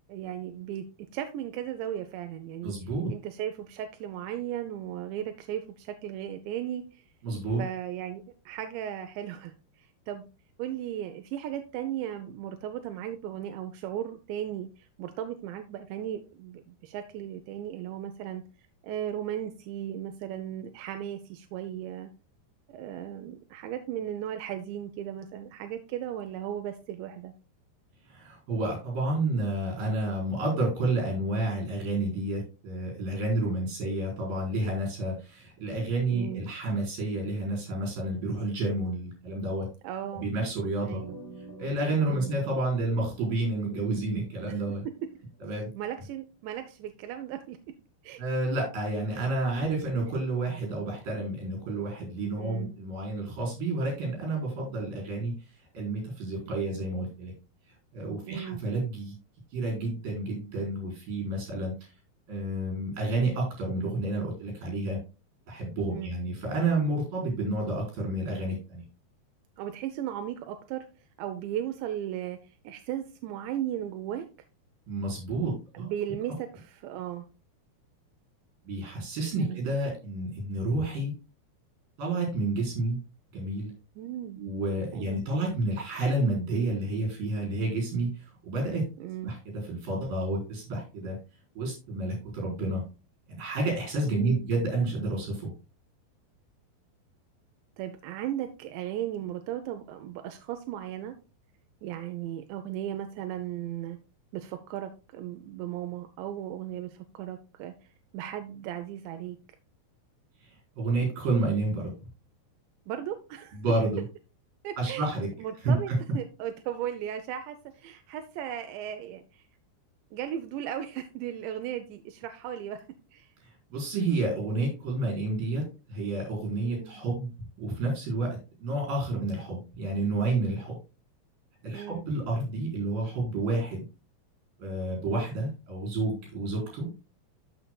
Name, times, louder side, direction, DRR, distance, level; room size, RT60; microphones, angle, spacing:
voice 1, 0.1-2.8 3.1-7.0 7.6-9.5 9.8-10.3 10.6-18.4 18.8-22.1 22.7-27.3 36.1-36.4 39.8-40.3 40.8-41.2 42.0-42.3 44.5-44.6 45.7-47.6 48.0-48.2 52.4-52.7 56.6-56.9 58.3-58.6 65.9-66.1 69.6-70.9 71.2-74.3 75.7-77.3 79.4-79.6 84.0-84.4 84.9-85.2 89.0-89.3 94.1-94.4 97.8-101.2 101.8-104.0 104.3-107.7 108.1-109.4 112.9-113.6 114.6-115.1 115.4-119.4 120.1-122.8 123.1-123.3 126.7-127.0 131.7-132.1, right 11 dB, 90° right, 7 dB, 3.0 m, -36 dB
voice 2, 2.6-3.1 7.2-7.6 28.1-39.7 40.1-41.0 41.6-44.8 45.4-45.7 48.2-55.3 55.7-57.3 57.9-59.2 59.5-61.9 62.3-65.0 65.5-68.8 74.9-75.9 78.7-81.1 82.0-83.0 83.3-83.7 84.4-88.9 89.2-91.2 91.6-92.9 93.3-95.5 110.4-110.5 110.8-111.9 113.5-114.0 114.8-115.3 115.6-116.0 123.4-127.3 127.6-130.8 131.6-133.9 134.6-136.9, right 2 dB, 55° right, -1 dB, 6.0 m, -30 dB
sound 1, 41.0-45.6, right 2 dB, 5° left, 1.8 m, -49 dB
12.5 x 6.8 x 2.3 m, 0.31 s
omnidirectional pair, 5.0 m